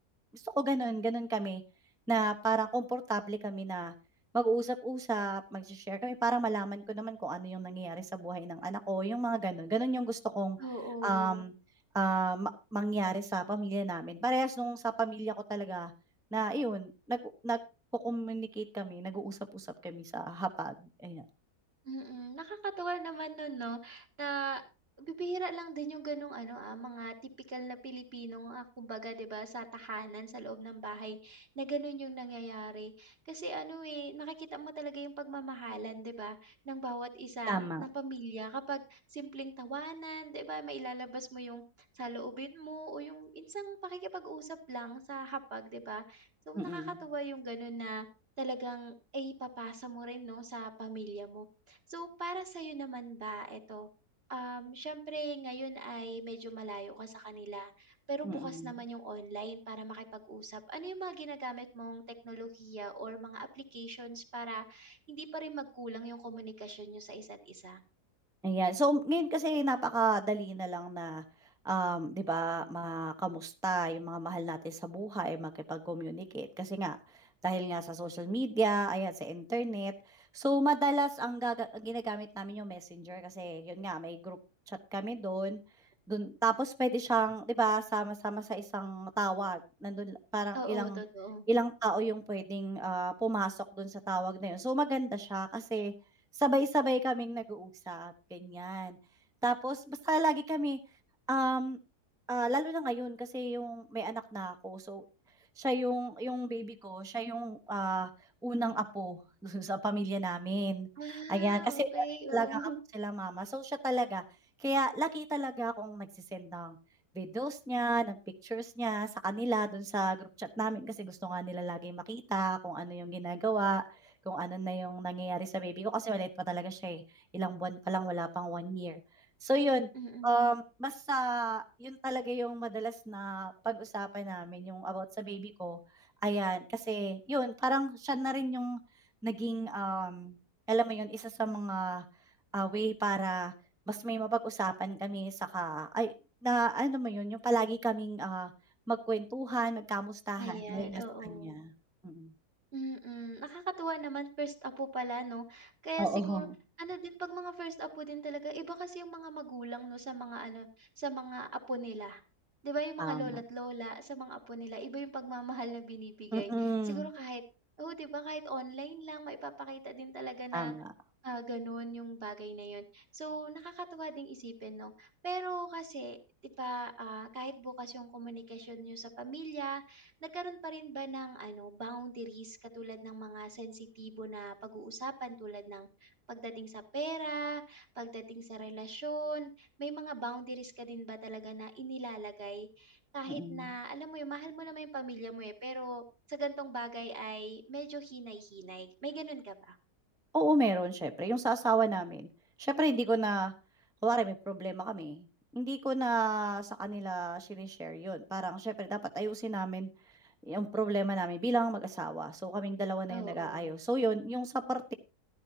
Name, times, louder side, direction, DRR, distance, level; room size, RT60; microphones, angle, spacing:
voice 1, 0.3-1.6 2.1-3.9 4.3-10.6 11.0-11.5 11.9-15.9 16.3-17.6 17.9-21.2 37.5-37.8 46.6-46.9 58.2-58.7 68.4-71.2 71.6-84.4 84.7-85.6 86.1-91.0 91.5-95.9 96.3-99.0 99.4-100.8 101.3-101.8 102.3-105.0 105.6-108.1 108.4-110.9 111.3-114.2 114.6-116.8 117.1-118.2 118.4-127.0 127.3-129.0 129.4-129.9 130.2-135.8 136.2-138.8 139.2-140.4 140.7-142.0 142.5-143.5 143.9-146.1 146.4-148.5 148.9-151.7 152.0-152.3 156.0-156.5 163.0-163.3 166.3-167.1 170.5-170.8 193.3-193.8 200.3-202.3 202.6-203.5 204.0-205.3 205.5-209.9 210.5-214.9, right 2 dB, 5° right, 6 dB, 0.9 m, -33 dB
voice 2, 10.6-11.4 21.8-24.6 25.0-27.1 27.5-41.6 41.9-48.1 48.4-53.9 54.3-67.8 90.5-91.5 111.0-112.8 129.9-130.5 150.4-151.6 152.7-156.5 156.8-162.2 162.6-167.4 167.8-170.7 171.2-176.2 176.6-196.0 196.3-199.8 213.1-213.7, right 3 dB, 40° right, 6 dB, 1.8 m, -40 dB
15.0 x 12.0 x 2.8 m, 0.31 s
omnidirectional pair, 1.6 m